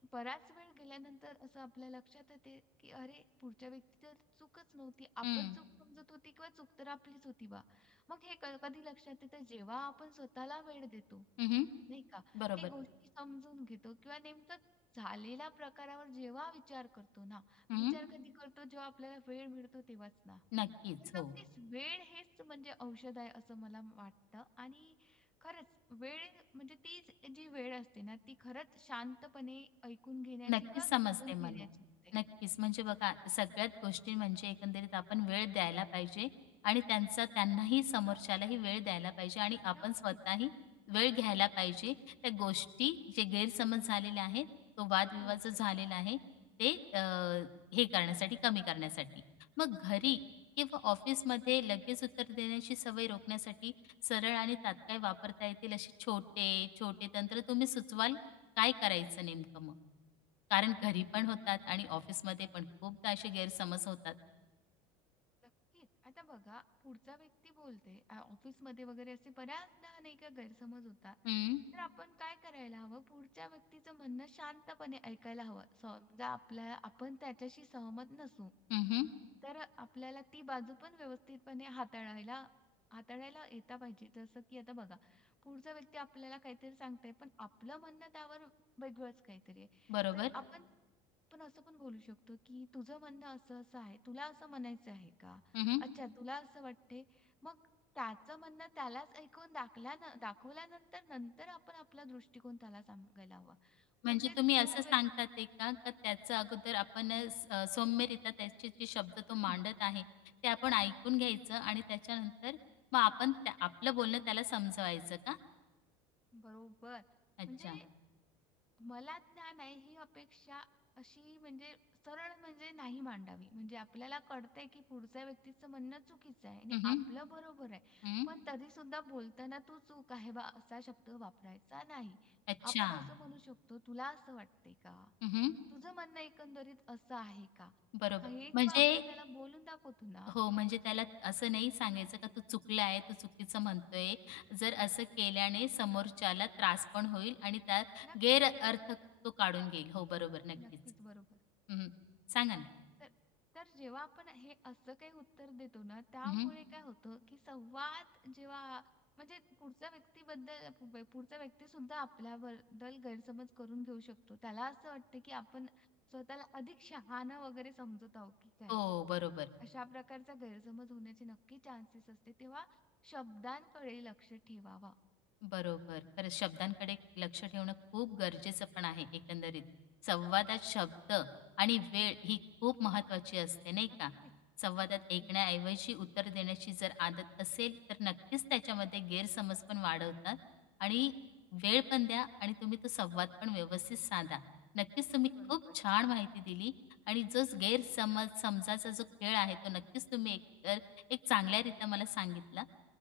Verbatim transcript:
बराच वेळ गेल्यानंतर असं आपल्या लक्षात येते, की अरे पुढच्या व्यक्तीची तर चूकच नव्हती. आपण चूक हं. समजत होती किंवा चूक तर आपलीच होती बा. मग हे क कधी लक्षात येतं जेव्हा आपण स्वतःला वेळ देतो, हं, हं. नाही का? ते बरोबर. गोष्टी समजून घेतो किंवा नेमकं झालेल्या प्रकारावर जेव्हा विचार करतो ना, हं. विचार कधी करतो जेव्हा आपल्याला वेळ मिळतो तेव्हाच ना. तर नक्कीच. हो. नक्कीच वेळ हेच म्हणजे औषध आहे असं मला वाटतं आणि खरंच वेळ म्हणजे तीच जी वेळ असते ना, ती खरंच शांतपणे ऐकून घेण्याची नक्कीच किंवा समजून समजते मला. घेण्याची असते. नक्कीच. म्हणजे बघा सगळ्यात गोष्टी म्हणजे एकंदरीत आपण वेळ द्यायला पाहिजे आणि त्यांचा त्यांनाही समोरच्यालाही वेळ द्यायला पाहिजे आणि आपण नक्कीच. स्वतःही वेळ घ्यायला पाहिजे. त्या गोष्टी जे गैरसमज झालेले आहेत, तो वादविवाद हो. जो झालेला आहे, ते अ, हे करण्यासाठी, कमी करण्यासाठी. मग घरी किंवा ऑफिसमध्ये लगेच उत्तर देण्याची सवय रोखण्यासाठी सरळ आणि तात्काळ वापरता येतील असे छोटे, छोटे तंत्र तुम्ही सुचवाल? काय करायचं नेमकं मग? कारण घरी पण होतात आणि ऑफिसमध्ये पण खूपदा असे गैरसमज होतात. नक्कीच. आता बघा, पुढचा व्यक्ती बोलते अ, ऑफिसमध्ये वगैरे असे बऱ्याचदा नाही का गैरसमज होतात. हं, तर आपण काय करायला हवं, पुढच्या व्यक्तीचं म्हणणं शांतपणे ऐकायला हवं. समजा आपल्या आपण त्याच्याशी सहमत नसू, हं, हं. तर आपल्याला ती बाजू पण व्यवस्थितपणे हाताळायला हाताळायला येता पाहिजे. जसं की आता बघा, पुढचा व्यक्ती आपल्याला काहीतरी सांगतोय, पण आपलं म्हणणं त्यावर वेगळंच काहीतरी आहे. तर बरोबर. आपण पण असं पण बोलू शकतो, की "तुझं म्हणणं असं-असं आहे. तुला असं म्हणायचं आहे का? हं, हं. अच्छा, तुला असं वाटते." मग त्याचं म्हणणं त्यालाच ऐकून दाखल्यानं दाखवल्यानंतर नंतर आपण आपला दृष्टिकोन त्याला सांगायला हवा. म्हणजे म्हणजे तुम्ही तो असं व्यक्ती सांगतात आहे का, का त्याचं अगोदर आपण अ, स अ, सौम्यरित्या त्याचे जे शब्द तो हं, मांडत आहे, ते आपण ऐकून घ्यायचं आणि त्याच्यानंतर मग आपण त्या आपलं बोलणं त्याला समजवायचं का? बरोबर. म्हणजे अच्छा. मला ज्ञान आहे ही अपेक्षा अशी म्हणजे सरळ म्हणजे नाही मांडावी. म्हणजे आपल्याला कळतंय की पुढच्या व्यक्तीचं म्हणणं चुकीचं आहे आणि हं, हं. आपलं बरोबर आहे. हं. पण तरीसुद्धा बोलताना "तू चूक आहे बा" असा शब्द वापरायचा नाही. अच्छा. आपण असं म्हणू शकतो, "तुला असं वाटतंय का? हं, तुझं म्हणणं एकंदरीत असं आहे का?" बरोबर. हे जेव्हा म्हणजे आपण त्याला बोलून दाखवतो ना हो, म्हणजे त्याला असं नाही सांगायचं का तू चुकला आहे, तू चुकीचं म्हणतोय. जर असं केल्याने समोरच्याला त्रास पण होईल आणि त्या नक्कीच, गैरअर्थ तो काढून घेईल. हो, बरोबर, नक्कीच. नक्कीच बरोबर. हं, सांगा ना. तर तर जेव्हा आपण हे असं काही उत्तर देतो ना, हं, त्यामुळे काय होतं, की संवाद जेव्हा म्हणजे पुढच्या व्यक्तीबद्दल पु पुढचा व्यक्तीसुद्धा आपल्याबद्दल गैरसमज करून घेऊ शकतो. त्याला असं वाटतं, की आपण स्वतःला अधिक शहाणं वगैरे समजत आहोत की काय. हो, बरोबर. अशा प्रकारचा गैरसमज होण्याचे नक्की चान्सेस असते. तेव्हा शब्दांकडे लक्ष ठेवावा. बरोबर. खरंच शब्दांकडे लक्ष ठेवणं खूप गरजेचं पण आहे एकंदरीत. संवादात शब्द आणि वेळ ही खूप महत्त्वाची असते, नाही का? नक्कीच, संवादात नक्कीच. ऐकण्याऐवजी उत्तर देण्याची जर आदत असेल, तर नक्कीच त्याच्यामध्ये गैरसमज पण वाढवतात आणि वेळ पण द्या आणि तुम्ही तो संवाद पण व्यवस्थित साधा. नक्कीच तुम्ही खूप बरोबर. छान माहिती दिली आणि जो गैरसमज समजाचा जो खेळ आहे, तो नक्कीच तुम्ही एक तर एक चांगल्यारीत्या मला सांगितला.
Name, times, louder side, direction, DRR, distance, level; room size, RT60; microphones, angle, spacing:
voice 1, 0.1-11.3 11.9-12.9 13.2-14.6 14.9-20.4 21.0-30.9 31.2-31.7 32.0-32.2 39.7-40.2 44.9-45.6 65.7-71.4 71.7-78.5 79.4-82.5 82.9-88.5 88.8-90.7 91.3-97.6 97.9-105.0 109.3-109.6 116.3-117.0 117.5-117.9 118.8-120.7 121.0-121.8 122.0-132.4 132.6-135.1 135.7-137.7 138.2-140.3 148.0-148.1 150.6-151.4 153.0-153.1 153.5-158.8 159.2-168.8 169.6-172.7 173.0-174.9 184.2-184.3 184.9-185.3 195.3-195.8, left 2 dB, 5° left, 7 dB, 1.2 m, -50 dB
voice 2, 5.2-5.5 11.4-11.7 12.3-12.7 17.7-18.0 20.5-21.3 30.5-30.6 30.9-31.6 32.1-36.3 36.6-40.5 40.9-41.9 42.2-44.4 44.8-46.2 46.6-49.1 49.6-50.2 50.6-53.7 54.0-58.2 58.6-59.8 60.5-64.1 71.2-71.6 78.7-79.1 89.9-90.3 95.5-95.8 104.0-105.8 106.0-110.0 110.4-112.6 112.9-115.4 117.4-117.8 126.7-127.0 128.0-128.3 132.7-133.1 135.2-135.5 138.0-138.2 138.5-139.0 140.3-142.1 142.5-149.0 149.4-150.6 151.7-151.9 152.3-152.7 156.2-156.5 168.7-169.5 175.4-179.6 180.0-181.3 181.6-184.1 184.6-190.4 190.8-191.1 191.5-194.4 194.7-196.7 197.1-200.8 201.1-202.6, left 18 dB, 70° left, 9 dB, 1.5 m, -36 dB
28.5 x 22.0 x 5.1 m, 1.1 s
supercardioid pair, 120°, 12 cm